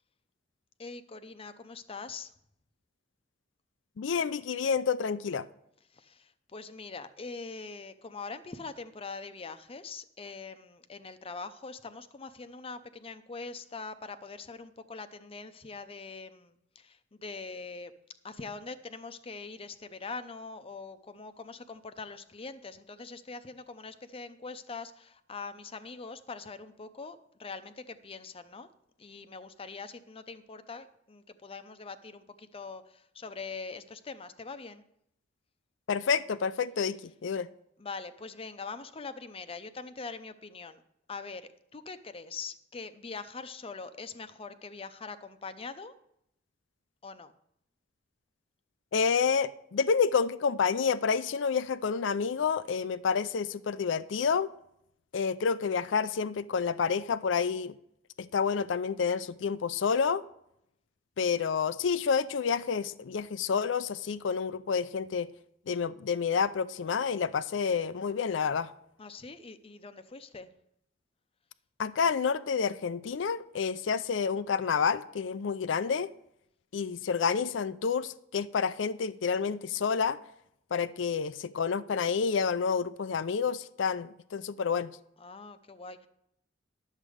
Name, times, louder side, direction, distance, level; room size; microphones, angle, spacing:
voice 1, 0.8-2.3 5.9-17.9 18.2-28.7 29.0-34.8 37.8-40.8 41.1-45.9 47.0-47.3 69.0-70.5 85.2-86.1, left 4 dB, 30° left, 0.6 m, -43 dB
voice 2, 4.0-5.5 35.9-37.5 48.9-54.5 55.1-57.7 58.2-60.2 61.2-65.3 65.7-68.7 71.8-76.1 76.7-80.2 80.7-84.9, left 6 dB, 80° left, 0.5 m, -29 dB
11.0 x 7.3 x 5.0 m
head